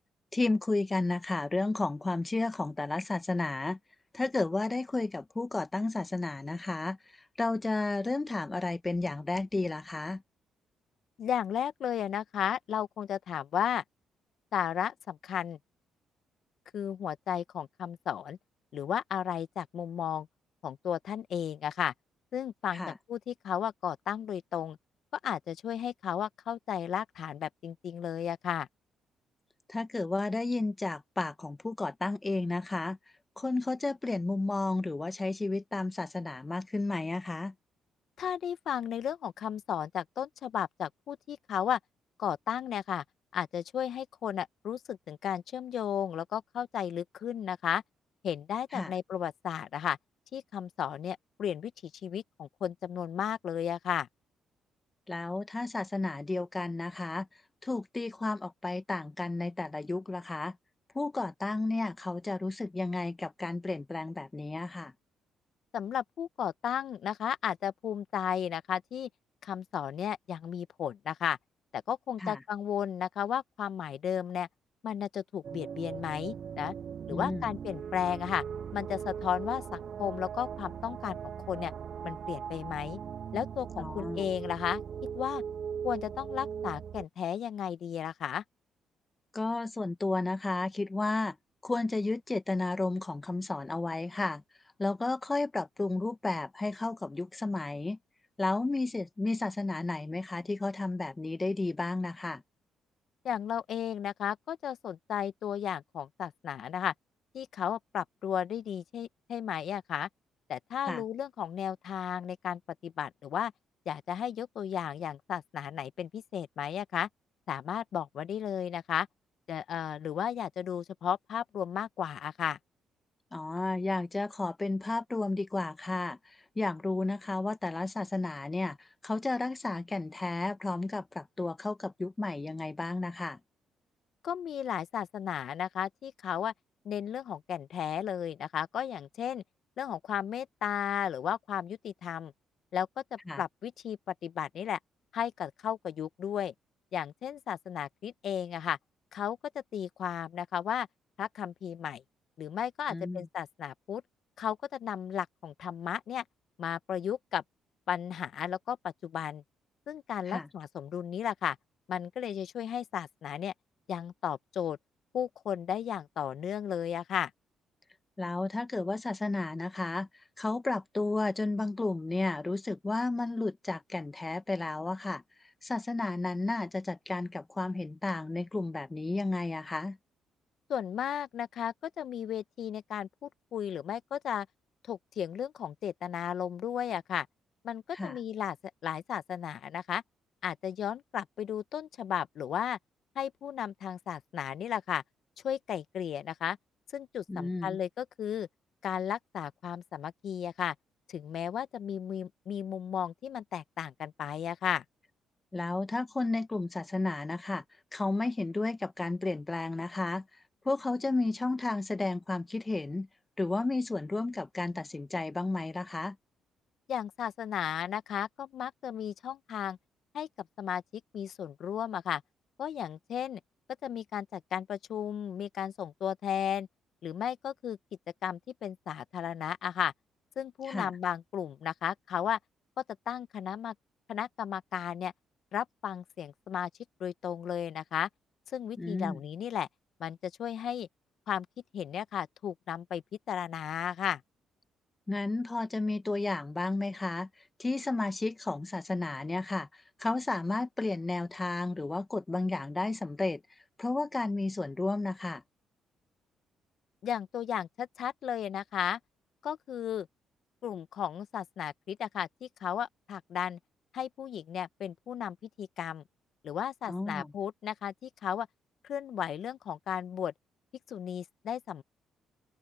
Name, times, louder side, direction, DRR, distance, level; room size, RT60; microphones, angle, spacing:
voice 1, 0.3-3.8 4.1-10.2 22.7-22.9 29.7-33.0 33.4-37.5 48.7-48.9 55.1-57.3 57.6-60.6 60.9-64.9 72.2-72.4 77.1-77.5 83.8-84.2 89.3-91.4 91.6-94.4 94.8-98.0 98.4-102.4 110.9-111.0 123.3-133.4 143.3-143.4 152.9-153.3 160.3-160.5 168.2-170.1 170.4-175.2 175.6-180.0 187.9-188.2 197.3-197.8 205.5-207.6 207.9-210.2 210.6-213.1 213.4-216.2 230.7-230.9 238.8-239.2 245.1-247.3 247.6-249.7 250.0-253.4 253.8-255.4 266.9-267.3, left 2 dB, 20° left, 1.1 m, -32 dB
voice 2, 11.2-13.8 14.5-15.6 16.7-18.4 18.7-20.3 20.6-21.9 22.3-22.8 23.1-24.8 25.2-28.7 38.2-41.8 42.2-43.0 43.3-47.8 48.2-50.0 50.3-54.1 65.7-69.1 69.4-71.4 71.7-74.5 74.8-76.7 77.1-78.4 78.7-81.2 81.5-81.7 82.0-83.0 83.3-84.8 85.1-85.4 85.8-88.4 103.2-106.9 107.3-110.1 110.5-113.5 113.9-117.1 117.5-119.1 119.5-122.6 134.2-136.5 136.8-139.4 139.8-142.3 142.7-144.8 145.1-146.5 146.9-148.8 149.1-149.4 149.7-150.9 151.2-152.0 152.4-154.0 154.4-156.2 156.6-157.4 157.9-159.4 159.9-161.6 161.9-163.5 163.9-164.8 165.1-167.3 180.7-184.5 184.9-187.3 187.6-188.6 188.8-190.0 190.4-192.8 193.1-195.0 195.4-196.6 196.9-198.5 198.8-200.7 201.1-204.8 216.9-219.8 220.1-220.3 220.6-220.8 221.1-222.2 222.6-223.4 223.8-226.7 227.0-227.8 228.2-229.9 230.4-232.4 233.1-233.7 234.1-235.1 235.5-236.7 237.0-238.1 238.5-239.7 240.0-240.9 241.3-241.5 241.7-244.2 257.0-259.0 259.4-260.1 260.6-263.6 263.9-266.0 266.4-268.5 268.8-270.3 270.9-271.8, left 9 dB, 65° left, 1.0 m, -34 dB
sound 1, 75.4-87.1, right 7 dB, 55° right, 0.4 m, -39 dB
open air
cardioid pair, 90°, 0 cm